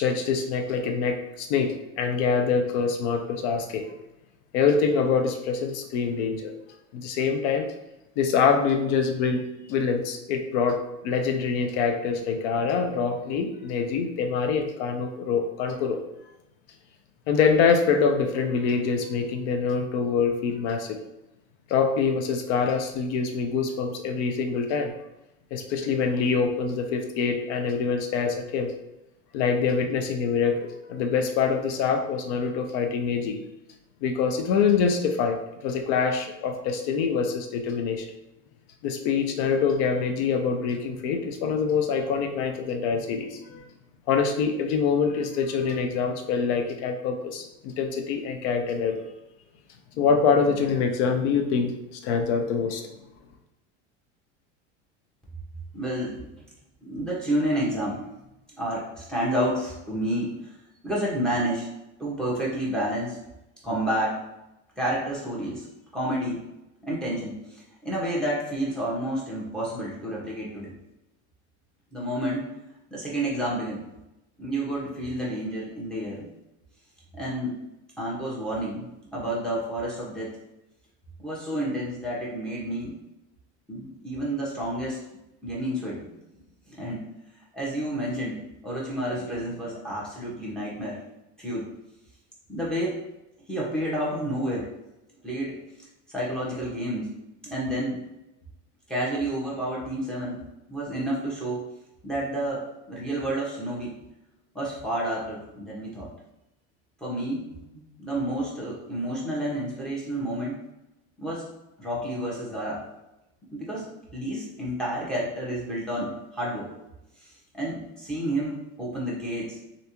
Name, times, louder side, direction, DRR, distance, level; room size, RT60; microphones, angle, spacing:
voice 1, 0.0-3.9 4.5-6.5 6.9-7.7 8.2-9.4 9.7-16.0 17.3-21.0 21.7-24.9 25.5-28.7 29.3-33.4 34.0-38.1 38.8-43.6 44.1-49.1 50.0-52.9, left 5 dB, 75° left, 5 dB, 0.6 m, -25 dB
voice 2, 55.7-56.3 56.8-58.0 58.6-60.5 60.8-61.7 62.0-63.2 63.6-64.2 64.8-65.7 65.9-66.4 66.8-70.7 71.9-72.5 72.9-73.8 74.4-76.3 77.2-77.5 78.0-80.4 81.2-82.9 83.7-85.0 85.4-86.0 86.7-87.0 87.5-91.0 91.4-91.7 92.5-93.0 93.5-94.7 95.2-95.6 96.1-97.1 97.5-98.0 98.9-100.4 100.7-101.6 102.0-104.0 104.5-106.1 107.0-110.6 111.2-111.5 111.8-112.8 113.5-116.7 117.2-119.6, right 1 dB, ahead, -6 dB, 1.2 m, -30 dB
3.3 x 2.6 x 2.9 m, 0.92 s
supercardioid pair, 120°, 34 cm